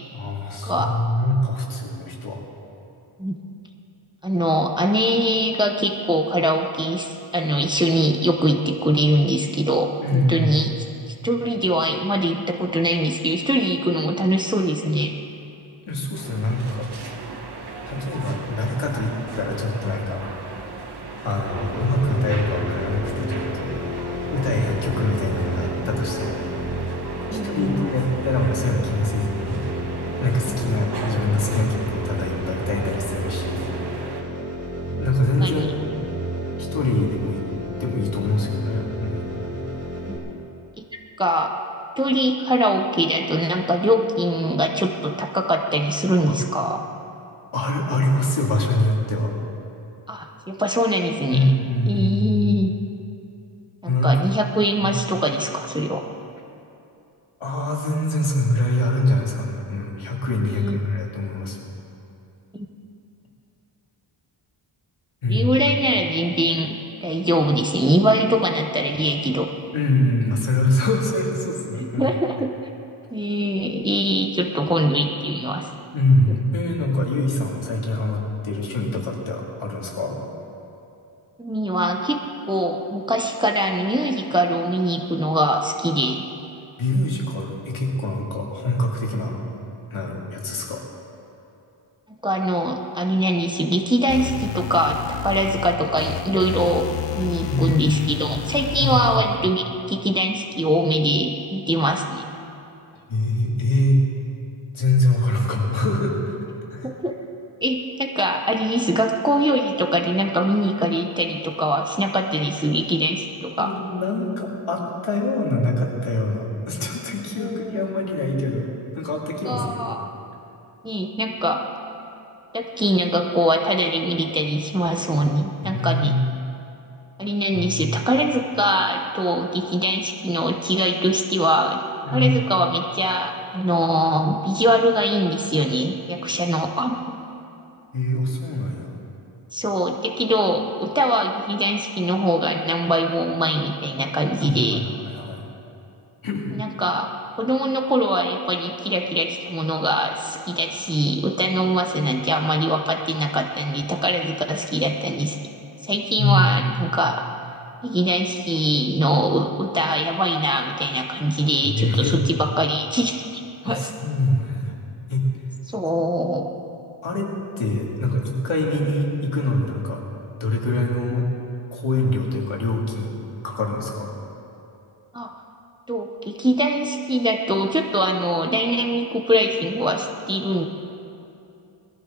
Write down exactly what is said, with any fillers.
ああ、そうなんか普通の人は。あの、姉が結構カラオケ、あの、一緒によく行ってくれるんですけど、うんう本当にん。一人ではまだ行ったことないんですけど、一人で行くのも楽しそうですね。そうっすね、なんか、例えば何かと言ったらちょっとなんか、あの、うまく歌えるかわからなくて、ちょっと歌えへん曲みたいなのがあったとしても、一人でやったらもうそういうの気にせずに、なんか好きな、自分が好きな曲をただいっぱい歌えたりするし、なんか全然確かに。一人でも行ってもいいと思うんですけどね。えなんか、一人カラオケだとなんか料金がちょっと高かったりするんですか？ある、ありますよ、場所によっては。あ、やっぱそうなんですうんね。えー、なんかうん。なんにひゃくえん増しとかですか、それは。ああ、全然そのぐらいあるんじゃないですかね。うん、ひゃくえん、にひゃくえんぐらいだと思いますよ。うそれぐらいん。なら全然大丈夫ですね。にばいとかなったら嫌やけど。うん、まあ、それはそう、それはそうですね。うん。えー、えーちょっと今度行ってみます。うん。えー、なんか、ゆいさん最近ハマってる趣味とかってあるんですか？には結構昔からあのミュージカルを見に行くのが好きで、ミュージカルえ、結構なんか本格的な、なやつですか？なんかあの、あれなんです、劇団四季とか宝塚とかいろいろ見に行くんですけど、最近は割と劇団四季多めで見てますね。えー、えー全然わからんかも。え、なんかあれです、学校行事とかでなんか見に行かれたりとかはしなかったです、劇団四季とか。なんかあったような、なかったような。ちょっと記憶にあんまりないけど、なんかあった気もする。ああ、ね、なんか、ラッキーな学校はタダで見れたりしますもんね。なんかね、あれなんですよ。宝塚と劇団四季の違いとしては、宝うん。塚はめっちゃ、あのービジュアルがいいんですよね。役者の。えー、あ、そうなんや。そう。だけど、歌は劇団四季の方が何倍もうまいみたいな感じはいはいはいで、はいはい。なんか、子供の頃はやっぱりキラキラしたものが好きだし、歌のうまさなんてあんまり分かってなかったんで、宝塚が好きだったんですけど、最近はなんか、劇団四季の歌やばいな、みたいな感じで、ちょっとそっちばっかり聞いてあ、ます。そうなんや。え、そあれって、なんか一回見に行くのになんか、どれくらいの公演料というか料金かかるんですか？う。あ、と、劇団四季だと、ちょっとあの、ダイナミックプライシングは知っているん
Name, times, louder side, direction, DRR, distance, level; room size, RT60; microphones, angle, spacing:
voice 1, 0.1-2.4 10.0-10.6 15.9-16.9 17.9-20.2 21.2-23.7 24.3-26.5 27.3-29.6 30.2-33.7 35.0-35.8 36.6-37.4 37.8-39.2 46.3-46.4 47.5-49.3 51.3-52.6 53.9-54.2 54.8-55.0 57.4-61.7 65.2-65.6 69.7-72.1 75.9-80.2 86.8-89.4 89.9-90.8 97.4-98.3 98.8-99.1 103.1-104.0 104.7-106.1 106.7-106.9 113.6-118.7 118.9-119.7 125.6-126.2 127.5-128.0 132.0-132.4 137.9-138.9 144.4-145.4 146.2-146.5 156.2-156.8 161.6-162.2 163.6-164.8 165.1-165.2 167.0-167.3 167.6-170.0 170.4-171.3 171.7-174.1, left 2 dB, 80° left, -2 dB, 2.6 m, -23 dB
voice 2, 4.2-10.7 11.2-15.1 27.3-27.9 30.5-30.6 35.4-35.7 40.1-40.2 40.8-40.9 41.2-41.6 42.0-46.8 50.1-51.5 51.9-52.7 53.8-56.0 60.5-60.8 62.5-62.7 65.3-69.5 71.8-72.5 73.1-75.7 81.4-82.2 82.5-86.2 92.2-96.9 97.1-102.2 106.8-107.1 107.6-113.8 117.4-117.9 119.5-120.1 120.8-121.7 122.5-126.1 127.2-131.8 132.1-137.0 139.5-144.8 146.5-147.1 147.4-155.4 155.8-157.2 157.8-163.9 165.7-166.5 175.1-175.3 175.9-180.6, equal, 10° right, 3 dB, 0.8 m, -22 dB
sound 1, 16.1-34.2, right 3 dB, 55° right, 1.4 m, -35 dB
sound 2, 21.5-40.2, equal, 30° right, 3.2 m, -30 dB
sound 3, 94.1-99.5, left 12 dB, 65° left, 0.5 m, -30 dB
21.0 x 15.0 x 3.8 m, 2.7 s
wide cardioid pair, 125°, 48 cm